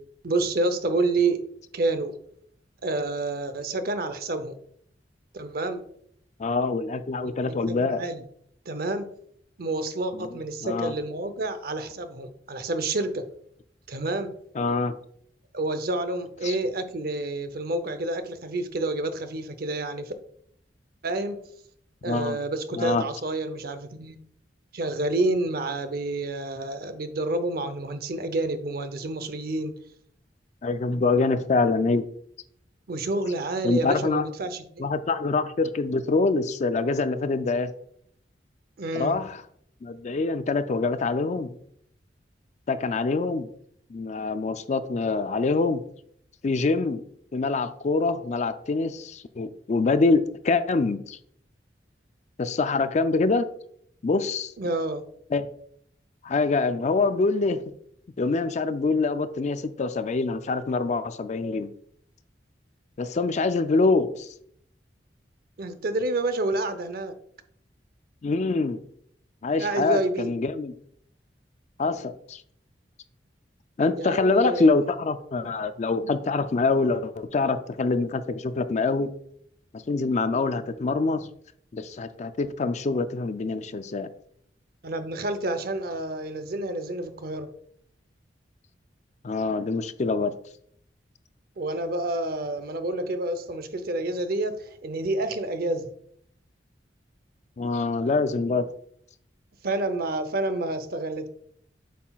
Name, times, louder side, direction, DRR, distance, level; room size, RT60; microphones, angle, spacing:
voice 1, 0.2-1.4 1.7-2.1 2.8-4.5 5.3-5.8 7.4-8.2 8.7-9.1 9.6-13.2 13.9-14.3 15.5-20.1 21.0-21.4 22.0-24.2 24.7-29.7 32.9-34.9 38.8-39.2 54.6-55.0 65.6-67.1 69.6-70.3 74.0-74.9 75.4-75.5 84.8-87.5 91.6-95.9 99.6-101.3, right 2 dB, 55° right, 10 dB, 0.7 m, -29 dB
voice 2, 6.4-8.0 10.1-10.3 10.6-10.9 14.6-14.9 16.4-16.6 22.1-22.4 22.7-23.1 30.6-32.1 33.6-34.3 34.8-37.7 38.9-39.4 39.8-41.5 42.7-43.5 43.9-45.8 46.4-47.0 47.3-51.2 52.4-53.5 54.0-54.5 55.3-55.5 56.2-57.6 58.2-61.7 63.0-64.3 68.2-68.8 69.4-70.7 71.8-72.4 73.8-79.1 79.7-81.3 81.7-84.1 89.2-90.4 97.6-98.7, left 3 dB, 40° left, 11 dB, 0.4 m, -25 dB
8.3 x 5.8 x 2.3 m, 0.66 s
head